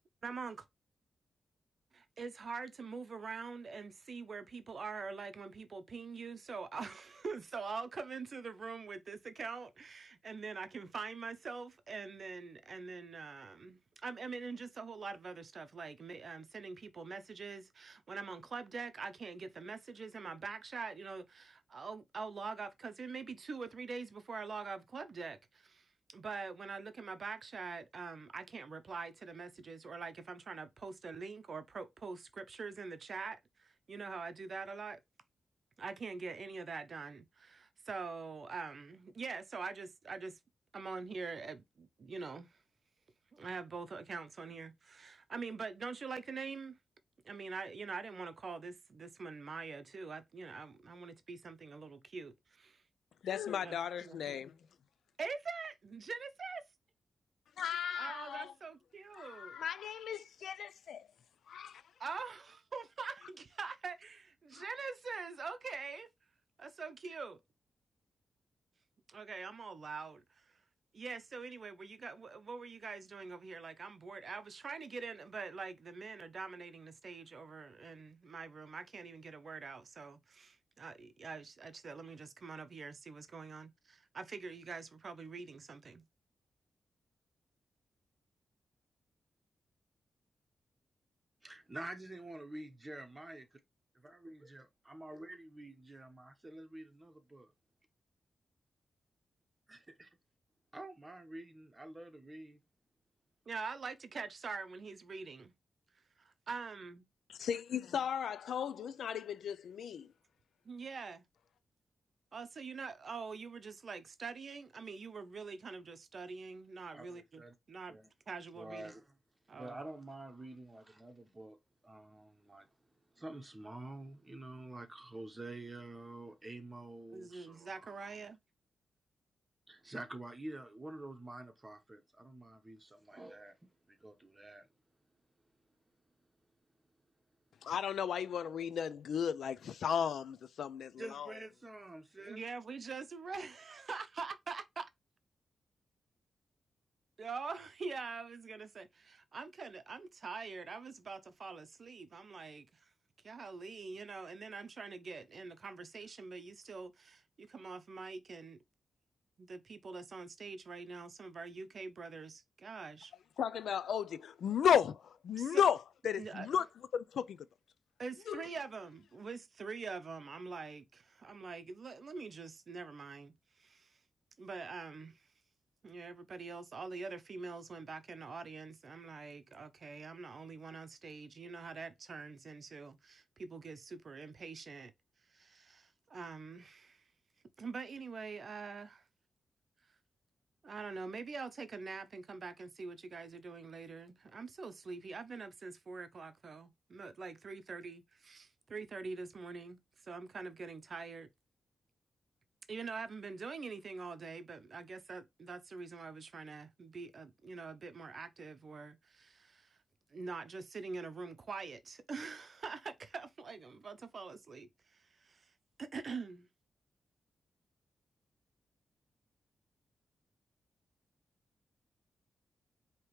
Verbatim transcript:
I'm on. It's hard to move around and see where people are, or like when people ping you. So I'll, so I'll come into the room with this account, and then I can find myself, and then and then um, I, I mean, and just a whole lot of other stuff like ma- um, sending people messages. When I'm on Club Deck, I can't get the messages in my back shot. You know, I'll I'll log off because it may be two or three days before I log off Club Deck. But when I look at my back chat, um, I can't reply to the messages, or like if I'm trying to post a link or pro- post scriptures in the chat, you know how I do that a lot. I can't get any of that done. So um, yeah, so I just I just I'm on here. At, you know, I have both accounts on here. I mean, but don't you like the name? I mean, I you know I didn't want to call this this one Maya too. I you know I, I want it to be something a little cute. That's my Uh, daughter's name. is it Genesis? Oh, Hi. that's so cute. My name is Genesis. Oh my God. Genesis. Okay. That's so cute. Okay, I'm all loud. Yeah, so anyway, were you guys what were you guys doing over here? Like I'm bored. I was trying to get in, but like the men are dominating the stage over in my room. I can't even get a word out. So uh, I, I just said, let me just come on up here and see what's going on. I figured you guys were probably reading something. No, I just didn't want to read Jeremiah, because if I read Jer, I'm already reading Jeremiah. I said, let's read another book. I don't mind reading. I love to read. Yeah, I like to catch Sarah when he's reading. Um, See, Sarah, I told you it's not even just me. yeah. Oh, so you're not, oh, you were just like studying? I mean, you were really kind of just studying, not I really, was studying, not yeah. casual Right. reading. But I Oh, don't mind reading like another book, um, like something small, you know, like Hosea, is Amos, it or Zachariah? Zechariah. Yeah, one of those minor prophets. I don't mind reading something like that. We go through that. I don't know why you want to read nothing good like Psalms or something that's Just long. read some, sis. Yeah, we just read. Oh, yeah, I was gonna say, I'm kind of, I'm tired. I was about to fall asleep. I'm like, golly, you know, and then I'm trying to get in the conversation, but you still, you come off mic, and the people that's on stage right now, some of our U K brothers, gosh. Talking about O J. No, So, no, that is uh, not what I'm talking about. it's three of them. It's three of them. I'm like, I'm like, let, let me just, never mind. But, um, yeah, everybody else, all the other females went back in the audience. I'm like, okay, I'm the only one on stage. You know how that turns into people get super impatient. Um, but anyway, uh, I don't know. Maybe I'll take a nap and come back and see what you guys are doing later. I'm so sleepy. I've been up since four o'clock though, No, like three thirty, three thirty this morning. So I'm kind of getting tired. Even though I haven't been doing anything all day, but I guess that that's the reason why I was trying to be, a, you know, a bit more active, or not just sitting in a room quiet. I'm like, I'm about to fall asleep.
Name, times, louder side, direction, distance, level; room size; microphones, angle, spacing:
voice 1, 0.2-0.6 1.9-35.0 35.8-40.4 40.7-42.6 43.3-46.8 47.2-52.8 53.6-54.4 55.2-56.6 57.9-59.6 62.0-66.1 66.6-67.4 69.1-70.5 70.9-86.0 103.5-105.5 106.2-107.1 110.6-111.2 112.3-117.4 117.7-118.0 118.3-118.9 119.5-119.8 127.1-128.4 142.2-144.9 147.2-152.8 153.2-158.6 159.4-163.1 165.4-165.6 166.2-166.5 168.0-173.9 174.4-175.2 175.8-184.9 185.3-187.0 187.6-189.0 190.6-201.3 202.7-209.7 210.1-215.5 215.8-216.5, right 4 dB, 50° right, 0.6 m, -45 dB
voice 2, 53.2-54.5 57.6-58.5 59.1-61.1 61.5-61.8 64.5-64.6 107.3-110.1 137.6-141.3 163.4-165.8 166.0-166.6 166.9-167.4 168.3-168.4, left 8 dB, 85° left, 0.4 m, -34 dB
voice 3, 91.4-93.6 93.9-97.5 99.7-100.1 100.7-102.6 116.9-117.5 117.9-118.1 118.5-119.1 119.5-121.6 121.8-122.7 123.1-128.3 129.7-133.6 133.9-134.7 141.0-142.4, right 2 dB, 20° right, 1.0 m, -48 dB
4.8 x 2.9 x 3.0 m
wide cardioid pair, 120°, 0 cm